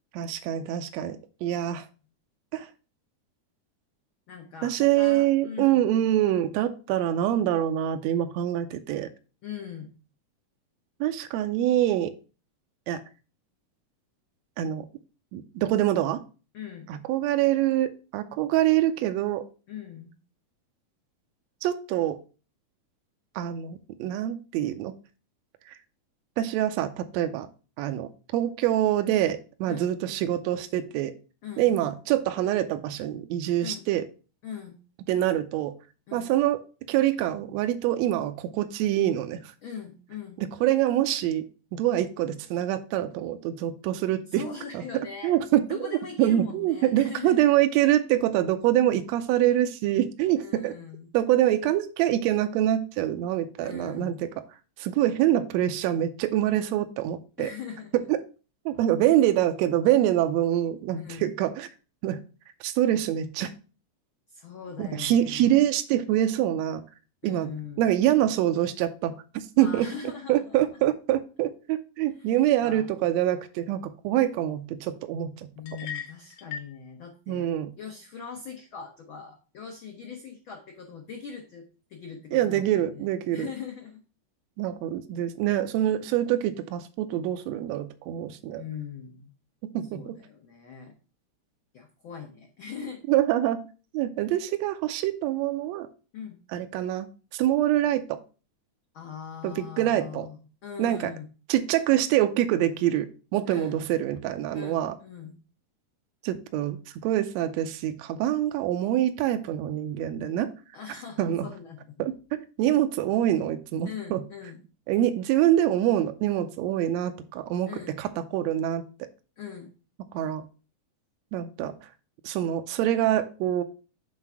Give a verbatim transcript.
確かに確かに。いや。なんか他私ううん。んうん、だったらなんだろうなって今考えてて。うん。確かに、いやあの、どこでもドア？うん。憧れる憧れるけどうん。ちょっとあの、なんていうの？私はさ、例えば、あの、東京で、ま、ずっうん。と仕事をしてて、で、うん。今ちょっと離れた場所に移住うん。して、うん。ってなると、ま、そうん。の距離感、割と今は心地いいのね。うんうで、ん。これがもしドアいっこで繋がったらと思うとゾッとするっていうか。そうだよね。どこでも行けるもんね。どこでも行けるってことはどこでも行かされるし、うん。どこでも行かなきゃいけなくなっちゃうなみたいうな、なんん。ていうか、すごい変なプレッシャーめっちゃ生まれそうって思って。なんか便利だけど、便利な分、なんていううん。か、なストレスめっちゃなんか、そうだよひ比ね。例して増えそうな、う今、なんかん。嫌な想像しちゃった。あ夢あるとまかじゃなくて、なんか怖いかもってちょっと思っちゃったかも。うん、確かにね。だって、うん。よし、フランス行きかとか、よし、イギリス行きかってこともできるっちゃできるっていや、ことだできるでもんね。きる。なんか、ですね、そのそういう時ってパスポートどうするんだろうとか思うしね。うん。そうだよね。いや、怖いね。私が欲しいと思うのは、うん。あれかな、スモールライトとビッグライト。ああ、うなんか、ん。ちっちゃくして大きくできる、元に戻うん。せるみたいなうん。のは、うん。ちょっとすごいさ、私、カバンが重いタイプの人間でね。ああ、そあの、うなんだ。荷物多いの、いつも。うん。うん。に自分で思うの、荷物多いなとか、重くてうん。肩こるなって。うん。だから、なんか、その、それがこう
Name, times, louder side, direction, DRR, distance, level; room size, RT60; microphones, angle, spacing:
voice 1, 0.1-1.8 2.5-2.7 4.6-9.1 11.0-12.1 12.9-13.0 14.6-14.8 15.3-16.2 16.9-19.5 21.6-22.2 23.4-24.9 26.4-27.5 27.8-31.1 31.6-34.0 35.1-35.7 36.1-36.6 36.9-39.4 40.4-41.4 41.7-44.4 45.2-45.8 46.2-50.7 51.1-54.3 54.8-57.5 58.1-58.2 58.6-61.7 62.0-62.2 62.6-63.5 64.8-66.8 67.2-67.5 67.8-69.9 70.3-75.5 77.3-77.7 82.3-83.5 84.6-88.6 89.7-90.2 93.1-93.6 93.9-95.9 96.5-97.1 97.3-98.2 99.4-100.3 100.8-101.1 101.5-103.1 103.3-104.9 106.2-110.5 111.2-111.5 112.0-114.2 114.9-117.7 118.0-118.8 120.1-120.4 121.3-121.7 122.2-123.6, right 12 dB, 85° right, 7 dB, 1.6 m, -25 dB
voice 2, 4.3-5.9 9.4-9.9 16.5-16.9 19.7-20.1 29.7-30.0 31.4-31.7 33.6-33.8 34.4-34.8 36.1-36.4 39.6-40.4 44.3-45.3 45.7-47.4 50.4-51.1 53.6-54.3 57.4-58.0 61.0-61.3 64.3-65.6 67.2-67.9 69.6-70.8 72.1-72.4 72.6-72.9 75.5-84.0 88.6-89.3 89.9-90.9 91.7-93.0 96.1-96.4 98.9-101.3 103.5-103.8 104.5-105.4 110.7-112.1 113.8-114.6 117.7-118.0 119.4-119.7, left 7 dB, 90° left, 3 dB, 1.1 m, -41 dB
sound 1, 75.7-76.8, left 7 dB, 70° left, 1.9 m, -38 dB
7.5 x 3.4 x 5.9 m, 0.35 s
omnidirectional pair, 3.6 m